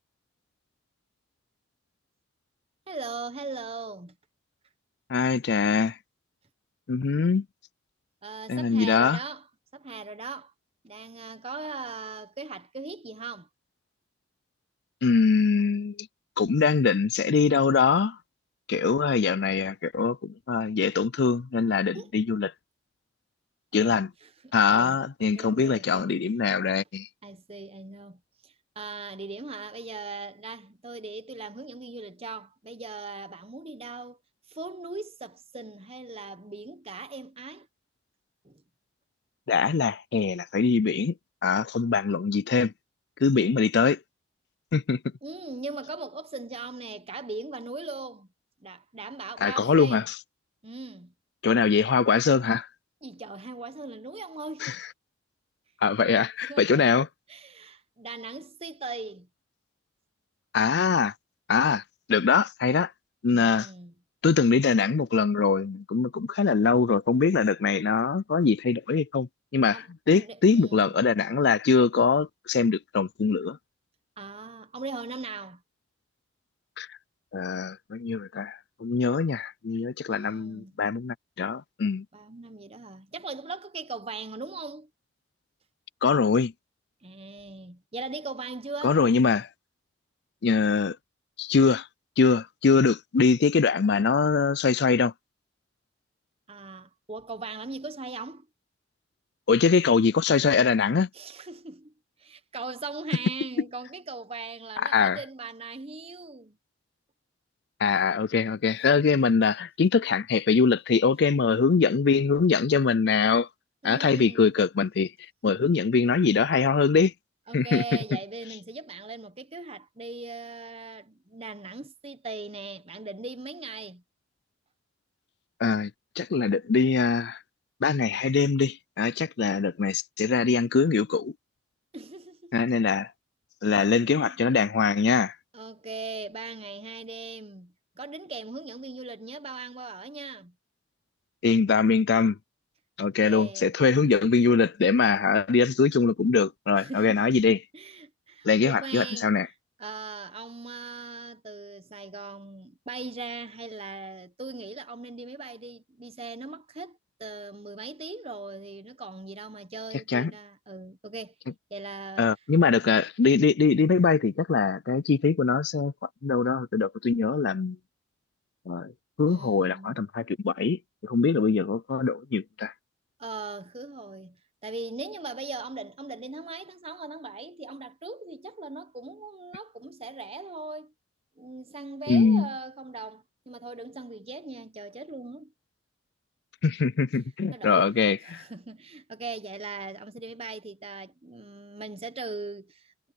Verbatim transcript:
Hello, hello. Hai Trà. Ừ hứ. Ờ, Đang sắp làm gì hè rồi đó? đó, sắp hè rồi đó. Đang ờ, có ờ, kế hoạch kế hoạch gì không? Ừm, Cũng đang định sẽ đi đâu đó. Kiểu à, dạo này à, kiểu cũng à, dễ tổn thương nên là định đi du lịch chữa lành. Hả? Ừ, Nhưng không biết là chọn địa điểm nào đây. I see, I know. À, địa điểm hả? Bây giờ đây, tôi để tôi làm hướng dẫn viên du lịch cho. Bây giờ à, bạn muốn đi đâu? Phố núi sập sình hay là biển cả êm ái? Đã là hè là phải đi biển. À, không bàn luận gì thêm. Cứ biển mà đi tới. Ừ, nhưng mà có một option cho ông nè, cả biển và núi luôn. Đà, đảm bảo À bao có luôn hả? xe. Ừ. Chỗ nào vậy? Hoa Quả Sơn hả? Gì trời, hai quả sơn là núi ông ơi. À vậy à? Vậy chỗ nào? Đà Nẵng City. À, à, được đó, hay đó. Nà, Ừ. tôi từng đi Đà Nẵng một lần rồi, cũng cũng khá là lâu rồi, không biết là đợt này nó có gì thay đổi hay không. Nhưng mà ông tiếc ông đi tiếc một ừ. lần ở Đà Nẵng là chưa có xem được rồng phun lửa. À, ông đi hồi năm nào? À, bao nhiêu rồi ta? Không nhớ nha, không nhớ chắc là năm À, ba bốn năm gì đó. Ừ, ba năm gì đó hả? Chắc là lúc đó có cây cầu vàng rồi đúng không? có rồi, À, vậy là đi cầu vàng có chưa? rồi nhưng mà ờ, chưa chưa chưa được đi tới cái đoạn mà nó xoay xoay đâu. À, ủa cầu vàng làm gì có xoay không? Ủa chứ cái cầu gì có xoay xoay ở Đà Nẵng á? Cầu sông Hàn, còn cái cầu vàng là nó ở À, trên Bà Nà Hills. à à, ok ok Thế ok, mình là kiến thức hạn hẹp về du lịch thì ok, mời hướng dẫn viên hướng dẫn cho mình nào. À, thay vì cười cợt mình thì mời hướng dẫn viên nói gì đó hay ho hơn đi. Ok, vậy bây mình sẽ giúp bạn lên một cái kế hoạch đi ờ, Đà Nẵng City nè. Bạn định đi mấy ngày? À, chắc là định đi à, ba ngày hai đêm đi. À, chắc là đợt này sẽ ra đi ăn cưới kiểu cũ. À, nên là là lên kế hoạch cho nó đàng hoàng nha. Ok, ba ngày hai đêm. Có đính kèm hướng dẫn viên du lịch nhớ bao ăn bao ở nha. Yên tâm yên tâm. Ok Ok. luôn, sẽ thuê hướng dẫn viên du lịch để mà hả, đi đám cưới chung là cũng được rồi. Ok, nói gì đi, lên kế Tiếp hoạch kế hoạch làm sao nè. nghe. Ờ, ông ờ, từ Sài Gòn bay ra hay là tôi nghĩ là ông nên đi máy bay đi, đi xe nó mất hết ờ, mười mấy tiếng rồi thì nó còn gì đâu mà Chắc chơi thì chắn. là ừ ok. Vậy là Ờ, nhưng mà được à, đi đi đi đi máy bay thì chắc là cái chi phí của nó sẽ khoảng đâu đó, từ đợt tôi nhớ là ờ, khứ hồi là khoảng ừm, tầm hai triệu bảy, thì không biết là bây giờ có có đổi nhiều không ta. ờ, khứ hồi. Tại vì nếu như mà bây giờ ông định ông định đi tháng mấy, tháng sáu hay tháng bảy thì ông đặt trước thì chắc là nó cũng nó cũng sẽ rẻ thôi. Ừ, săn vé Ừ. ờ, không đồng, nhưng mà thôi đừng săn Vietjet nha, chờ chết luôn á. Nó Rồi đổi. ok. Ok, vậy là ông sẽ đi máy bay thì ta, mình sẽ trừ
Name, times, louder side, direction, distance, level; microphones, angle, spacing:
voice 1, 2.9-4.2 8.2-9.5 9.7-10.5 10.8-13.5 21.9-22.1 23.7-26.1 27.2-34.2 34.5-37.7 38.4-38.6 45.2-48.3 48.6-50.0 50.6-51.1 53.0-54.7 56.5-56.9 57.3-59.3 63.3-63.9 69.7-70.9 74.2-75.6 80.1-80.8 82.1-84.9 87.0-89.0 96.5-98.5 101.1-101.9 102.2-106.6 113.8-114.5 117.5-124.0 131.9-132.6 133.8-134.4 135.5-140.5 143.0-143.7 146.8-149.3 149.8-161.3 161.7-162.3 169.3-170.0 173.2-174.4 174.6-180.9 181.4-185.5 187.5-187.9 188.2-192.9, right 3 dB, 30° right, 1.2 m, -39 dB
voice 2, 5.1-5.9 6.9-7.4 8.5-9.2 15.0-16.0 16.4-18.2 18.7-22.5 23.7-24.1 24.5-27.1 39.5-41.1 41.4-42.7 43.2-44.0 44.7-45.0 49.4-50.0 51.4-52.7 54.6-54.8 55.8-57.1 60.5-61.1 61.5-61.8 62.1-62.9 63.2-63.7 64.2-73.6 76.8-76.9 77.3-82.0 86.0-86.5 88.8-89.5 90.4-91.0 91.4-91.9 92.2-95.1 99.5-101.1 104.8-105.2 107.8-113.5 113.8-115.1 115.4-117.1 117.5-117.8 125.6-125.9 126.2-127.4 127.8-131.3 132.5-133.1 133.6-135.3 141.4-142.4 143.0-147.6 148.4-149.5 160.1-160.3 162.2-167.8 168.7-168.9 169.2-172.7 182.1-182.5 186.6-188.4, left 5 dB, 60° left, 0.4 m, -23 dB
head